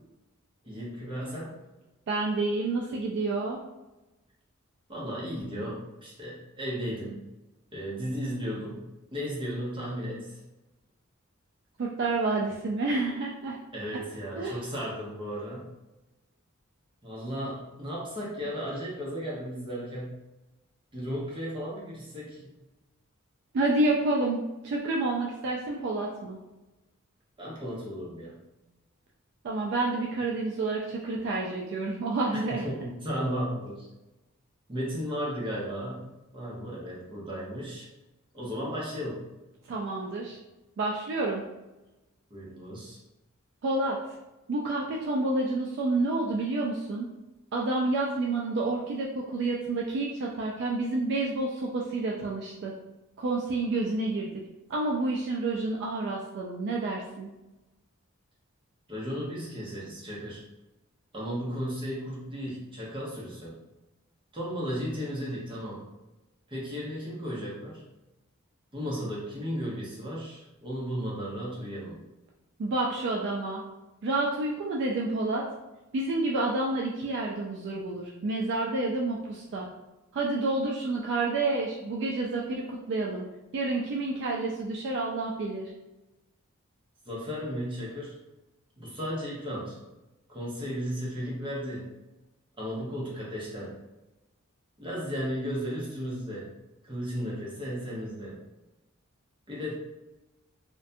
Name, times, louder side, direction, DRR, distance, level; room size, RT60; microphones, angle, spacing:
voice 1, 0.6-1.5 4.9-7.2 7.7-10.4 13.7-15.7 17.0-20.2 20.9-22.6 27.4-28.4 32.3-33.9 34.7-37.9 38.3-39.2 42.3-43.0 58.9-60.4 61.1-63.6 64.3-65.8 66.5-67.8 68.7-72.0 87.1-88.1 88.8-89.8 90.3-91.9 92.6-93.8 94.8-96.5 96.8-98.4 99.5-99.7, equal, 25° right, -5 dB, 0.7 m, -35 dB
voice 2, 2.1-3.6 11.8-13.6 14.4-14.7 23.5-26.4 29.4-32.6 39.7-40.4 40.8-41.4 43.6-44.0 44.5-47.1 47.5-52.7 53.2-54.4 54.7-57.3 72.6-73.6 74.0-75.4 75.9-79.7 80.1-83.2 83.5-85.7, right 2 dB, 55° right, -2 dB, 0.3 m, -29 dB
2.5 x 2.2 x 2.6 m, 1.0 s
head